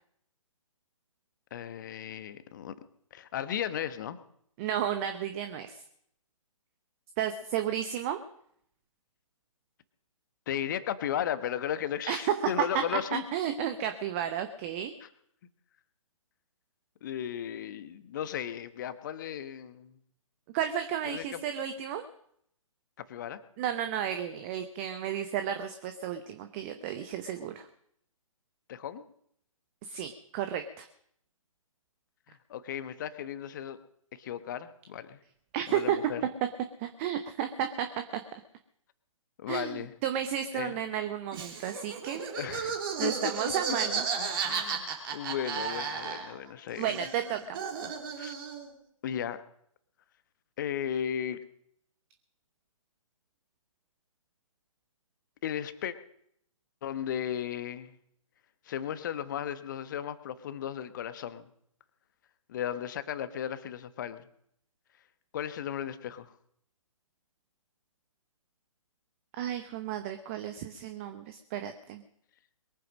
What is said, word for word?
Eh, un- Ardilla no es, ¿no? No, una ardilla no es. ¿Estás segurísimo? Te diría capibara, pero creo que no existe, no lo conozco. Un capibara, ok. Eh, no sé, ya ponle, ¿Cuál fue el que me ponle dijiste cap- el último? capibara. No, no, no, el, el que me dice la respuesta última que yo te dije seguro. ¿Tejón? Sí, correcto. Ok, me estás queriendo hacer equivocar. Vale. Mala mujer. Vale. Tú me hiciste una en Eh, algún momento, así que estamos a mano. bueno, bueno, bueno, bueno, está Bueno, bien. te toca. Ya. Eh, el espejo donde se muestran los más des- los deseos más profundos del corazón, de donde sacan la piedra filosofal. ¿Cuál es el nombre del espejo? Ay, hijo de madre, ¿cuál es ese nombre? Espérate.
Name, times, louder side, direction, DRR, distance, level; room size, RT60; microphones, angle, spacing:
voice 1, 1.5-2.7 3.1-4.2 10.5-13.2 13.6-13.7 17.0-20.0 21.1-21.4 23.0-23.4 28.7-29.0 32.3-33.8 34.1-35.2 35.7-36.2 39.4-39.9 40.5-40.7 42.4-43.3 43.9-46.9 48.2-48.3 49.0-49.4 50.6-51.4 55.4-55.9 56.8-57.9 58.7-61.4 62.5-64.2 65.3-66.3, left 9 dB, 35° left, 13 dB, 1.1 m, -35 dB
voice 2, 4.6-5.8 7.2-8.2 12.1-12.3 13.1-14.9 20.5-22.0 23.6-27.7 29.8-30.9 35.5-36.0 36.8-37.9 39.5-42.3 43.0-44.0 46.8-47.6 69.3-72.0, right 9 dB, 20° right, 8 dB, 0.9 m, -33 dB
Laughter, 41.3-46.5 46.8-48.7, right 6 dB, 40° right, 3.5 m, -34 dB
22.0 x 9.4 x 6.3 m, 0.70 s
figure-of-eight pair, 135°, 18 cm